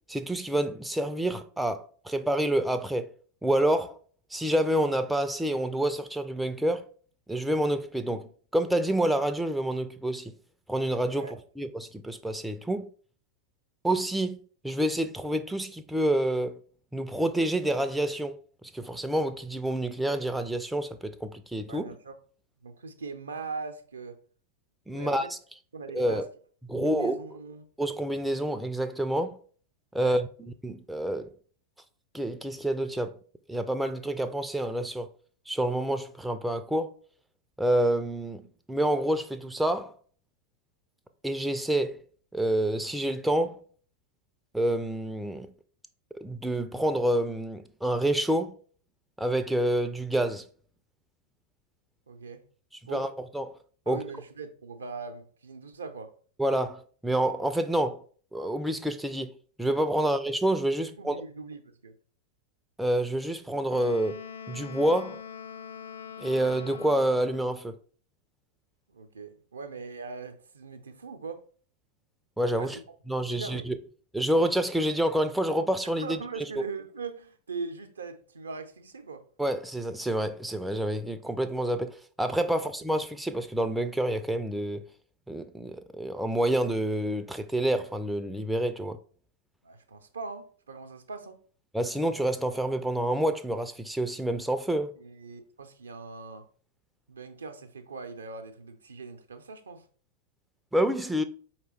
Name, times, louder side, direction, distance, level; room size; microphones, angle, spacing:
voice 1, 0.1-3.1 3.4-4.0 4.3-6.9 7.3-10.3 10.7-12.9 13.8-16.6 16.9-18.4 18.7-21.9 24.9-25.4 25.9-26.2 26.7-27.2 27.8-29.4 29.9-31.3 32.1-33.1 33.5-35.1 35.5-36.9 37.6-39.9 41.2-42.0 42.3-43.6 44.5-45.5 46.2-48.5 49.2-50.4 52.9-53.1 53.3-53.6 53.9-54.0 56.4-58.0 58.3-59.3 59.6-61.2 62.8-64.2 64.5-65.2 66.2-67.8 72.4-72.8 73.1-73.8 74.1-76.2 79.4-84.8 85.3-89.0 91.7-94.9 100.7-101.2, right 1 dB, 5° right, 0.3 m, -28 dB
voice 2, 21.7-22.1 22.6-24.2 24.9-25.3 25.7-26.3 26.7-27.7 30.0-30.2 52.1-52.4 52.9-53.1 53.9-56.1 60.0-60.1 60.8-61.9 68.9-71.4 72.6-72.8 73.2-73.7 76.0-79.3 82.5-82.7 89.6-91.4 95.0-96.4 97.1-99.8, right 4 dB, 70° right, 0.5 m, -40 dB
Wind instrument woodwind instrument, 63.7-67.6, left 7 dB, 65° left, 0.4 m, -43 dB
4.7 x 2.9 x 3.0 m
figure-of-eight pair, 90°, 0 cm